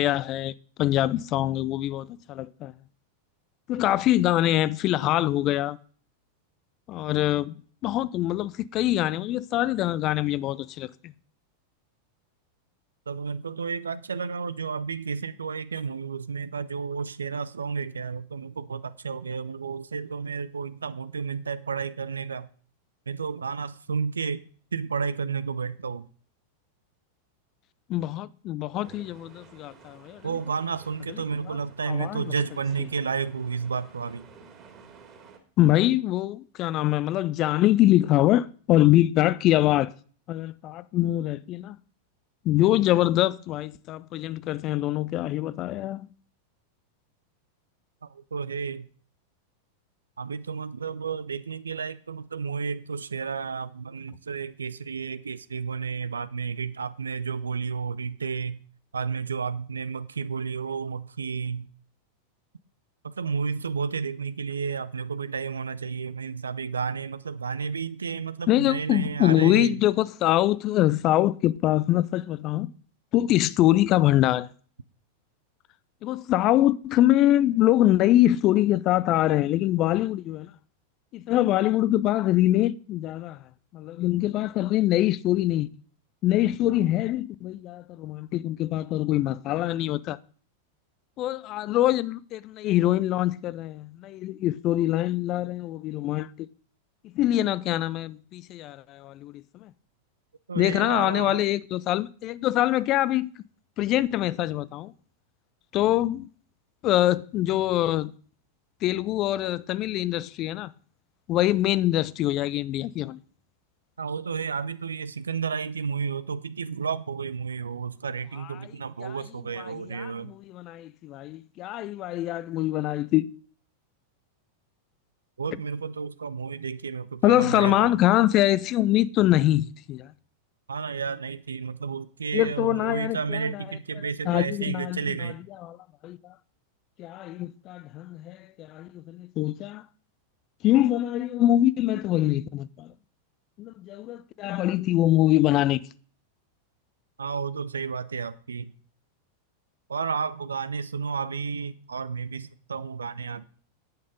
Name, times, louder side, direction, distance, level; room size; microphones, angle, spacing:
voice 1, 0.0-2.7 3.7-5.8 6.9-11.1 27.9-30.2 31.9-32.2 35.6-39.9 40.3-41.8 42.4-46.1 68.5-72.7 73.1-74.5 76.0-80.5 81.1-83.4 83.7-85.7 86.2-90.2 91.2-96.3 97.1-99.7 100.5-103.3 103.8-104.9 105.7-106.3 106.8-108.1 108.8-110.7 111.3-113.2 119.0-119.2 119.6-123.3 127.2-130.1 132.3-133.6 134.2-135.0 135.6-135.8 136.0-136.3 137.0-139.8 140.6-142.9 143.6-145.8, left 14 dB, 35° left, 0.5 m, -24 dB
voice 2, 13.1-22.5 23.1-24.4 24.7-26.1 30.2-34.3 48.0-48.9 50.2-58.6 58.9-61.7 63.0-69.8 100.5-101.4 114.0-120.3 125.4-127.9 130.7-135.4 147.2-148.7 149.9-153.4, right 5 dB, 75° right, 0.6 m, -31 dB
sound 1, 28.8-35.4, right 6 dB, 30° right, 2.5 m, -52 dB
10.5 x 8.5 x 5.1 m
figure-of-eight pair, 90°, 0 cm